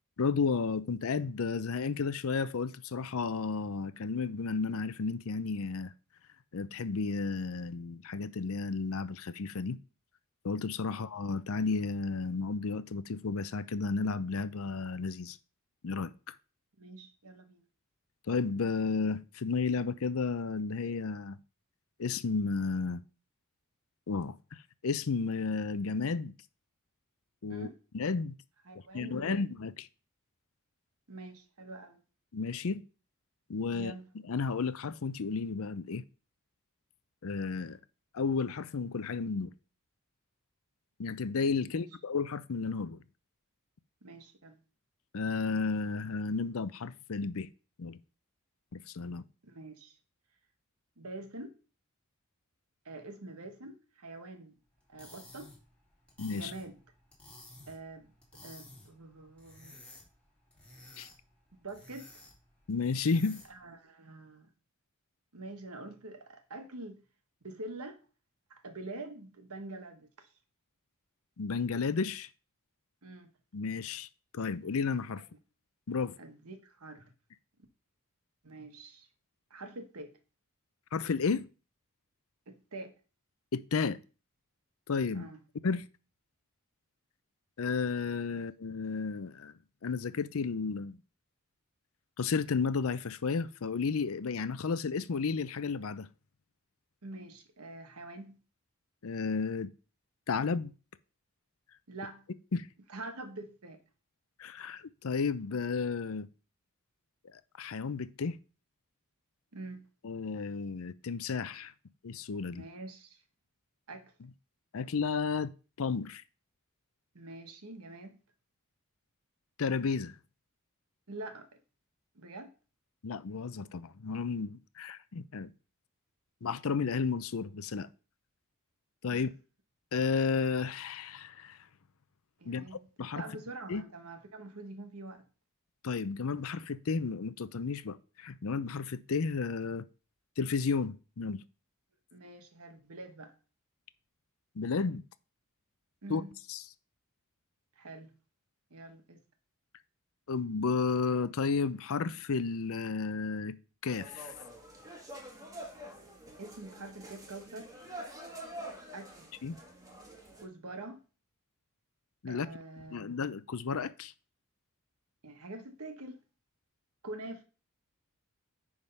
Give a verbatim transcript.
رضوى، كنت قاعد زهقان كده شوية فقلت بصراحة أكلمك بما إن أنا عارف إن أنت يعني بتحبي الحاجات اللي هي اللعب الخفيفة دي. فقلت بصراحة تعالي نقضي وقت لطيف، ربع ساعة كده نلعب لعبة لذيذة. إيه رأيك؟ ماشي، يلا بينا. طيب، في دماغي لعبة كده اللي هي اسم آه اسم جماد مم. وبلاد حيوان وإيه؟ وحيوان وأكل. ماشي، حلو قوي. ماشي. يلا. وانا هقول لك حرف وانتي قولي لي بقى الايه. آه، اول حرف من كل حاجه من دول. يعني تبداي الكلمه ماشي باول حرف من اللي انا هقوله لك. ماشي، يلا. آه، هنبدا بحرف الب. يلا. حرف سهل أهو. ماشي. باسم. آه اسم باسم، حيوان آه بطة. ماشي. جماد. آه آه باسكت. ماشي. آه ماشي، انا قلت اكل. بسلة. بلاد بنجلاديش. بنجلاديش. مم. ماشي. طيب قولي لي انا حرف. برافو. اديك حرف. ماشي. حرف التاء. حرف الايه؟ التاء. التاء. طيب اه. تامر. آه آه، انا ذاكرتي قصيرة المدى ضعيفة شوية، فقولي لي يعني خلص الاسم، قولي لي الحاجة اللي بعدها. ماشي. آه حيوان. آه، ثعلب. لا. ثعلب بالثاء. طيب، آه، حيوان بالت. مم. آه، تمساح. ايه السهولة دي؟ ماشي. أكل. أكلة. تمر. ماشي. جماد. ترابيزة. لا. بجد. لا بهزر طبعا، أنا م- يعني مع احترامي لأهل المنصورة بس لا. طيب. آه، جماد يعني لا، بحرف الت. بسرعة، ما انت على فكرة المفروض يكون في وقت. طيب جماد بحرف الت، ما ما تطنيش بقى. جماد بحرف الت. آه، تلفزيون. يلا. ماشي، حلو. بلاد بقى. بلاد. مم. تونس. حلو. يلا اسأل. ب... طيب حرف الكاف. اسم بحرف الكاف كوثر. أكل. ماشي. كزبرة. الأكل. آه ده كزبرة أكل. يعني حاجة بتتاكل. كنافة.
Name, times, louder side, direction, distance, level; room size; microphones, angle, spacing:
voice 1, 0.2-5.9 6.5-9.8 10.4-15.4 15.8-16.3 18.3-21.4 22.0-23.0 24.1-24.4 24.8-26.3 27.4-27.7 27.9-28.3 28.9-29.9 32.3-32.8 33.5-33.9 34.3-36.0 37.2-37.8 38.1-39.5 41.0-43.0 45.1-47.5 47.8-48.0 48.7-49.2 56.2-56.5 61.0-61.1 62.7-63.4 71.4-72.3 73.5-74.1 74.3-75.2 75.9-76.2 80.9-81.5 83.5-84.0 84.9-85.3 85.6-85.8 87.6-89.5 89.8-91.0 92.2-96.1 99.0-99.7 100.3-100.7 102.5-102.7 104.4-106.3 107.6-108.4 110.0-111.7 112.0-112.6 114.7-115.5 115.8-116.2 119.6-120.1 123.0-125.5 126.4-127.9 129.0-129.3 129.9-131.6 132.5-132.6 133.0-133.2 133.7-133.8 135.8-139.8 140.4-141.4 144.6-145.0 146.1-146.2 146.5-146.6 150.3-153.6 153.8-154.3 159.4-159.6 162.2-162.5 162.9-164.1, left 4 dB, 65° left, 0.6 m, -32 dB
voice 2, 16.8-17.6 27.5-27.7 28.6-29.4 31.1-32.0 33.7-34.0 41.6-41.8 44.0-44.6 49.4-49.9 51.0-51.6 52.8-54.5 54.9-55.5 56.3-56.8 57.7-58.1 58.4-59.8 61.6-62.1 63.5-64.5 65.3-67.0 67.4-68.0 68.5-70.3 73.0-73.3 75.1-75.2 76.2-77.1 78.4-79.1 79.5-80.1 82.5-82.9 85.1-85.4 88.3-88.4 97.0-98.4 101.9-102.2 102.9-103.8 109.5-109.8 112.5-113.2 113.9-114.1 117.1-118.2 121.1-121.5 122.1-122.5 129.1-129.3 132.4-132.9 133.1-135.2 142.1-143.3 146.0-146.3 147.8-148.2 148.7-149.2 156.4-157.7 158.9-159.3 160.4-161.0 162.3-163.1 165.2-166.2 167.0-167.4, right 2 dB, 80° right, 1.4 m, -45 dB
sound 1, 54.8-63.7, left 2 dB, 5° left, 2.7 m, -54 dB
sound 2, 153.9-160.4, right 1 dB, 15° right, 1.6 m, -47 dB
9.5 x 3.7 x 5.4 m
head